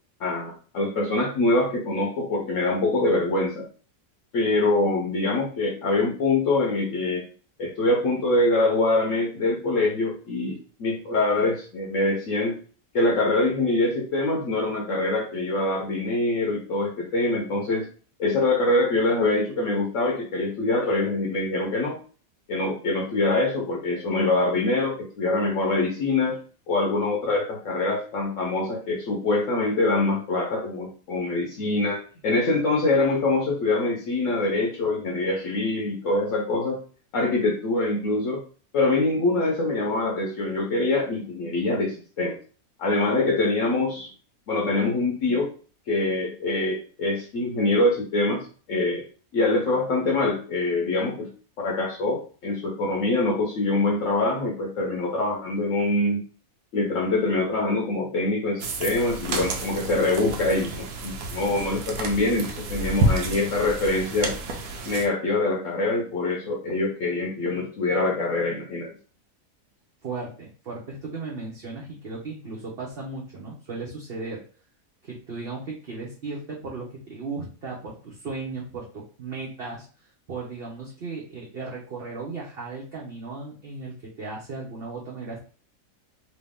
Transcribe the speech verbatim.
a, a las personas nuevas que conozco porque me da un poco de vergüenza. Pero digamos que había un punto en el que estuve a punto de graduarme del colegio y mis padres eh, me decían que la carrera de ingeniería de sistemas no era una carrera que iba a dar dinero y todo este tema. Entonces, esa era la carrera que yo les había dicho que me gustaba y que quería estudiar, pero ellos me dijeron que no, que no, que no estudiara eso porque eso no iba a dar dinero, que estudiara mejor medicina o alguna otra de estas carreras tan famosas que supuestamente dan más plata como, como medicina. En ese entonces era muy famoso estudiar medicina, derecho, ingeniería civil y todas esas cosas, arquitectura incluso, pero a mí ninguna de esas me llamaba la atención. Yo quería ingeniería de sistemas. Además de que teníamos, bueno, tenemos un tío que eh, es ingeniero de sistemas eh, y a él le fue bastante mal. Eh, digamos que fracasó en su economía, no consiguió un buen trabajo y pues terminó trabajando en un, literalmente terminó trabajando como técnico en sistemas y bueno, como que se rebusca ahí. No, no le fue tan bien, entonces teníamos ahí esta referencia negativa de la carrera y por eso ellos querían que yo no estudiara la carrera, imagínate. Fuerte, fuerte esto que me mencionas y creo que incluso pasa mucho, ¿no? Suele suceder que tú digamos que quieres irte por lo que te gusta, por tus sueños, por tus metas, por digamos que eh, recorrer o viajar el camino en el que te hace de alguna u otra manera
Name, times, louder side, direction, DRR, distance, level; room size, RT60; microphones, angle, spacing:
voice 1, 0.2-3.7 4.3-7.2 7.6-12.6 12.9-17.9 18.2-22.0 22.5-26.4 26.7-36.8 37.1-38.4 38.7-42.4 42.8-44.1 44.5-45.5 45.9-49.0 49.3-51.3 51.6-56.2 56.7-64.3 64.8-68.9, left 2 dB, 65° left, -1 dB, 1.1 m, -24 dB
Dog Chewing Snack, 58.6-65.1, right 2 dB, 90° right, 1.1 m, -30 dB
voice 2, 70.0-74.4 75.0-79.8 80.3-85.4, right 3 dB, 50° right, -4 dB, 1.0 m, -36 dB
3.1 x 2.7 x 3.5 m, 0.41 s
omnidirectional pair, 1.5 m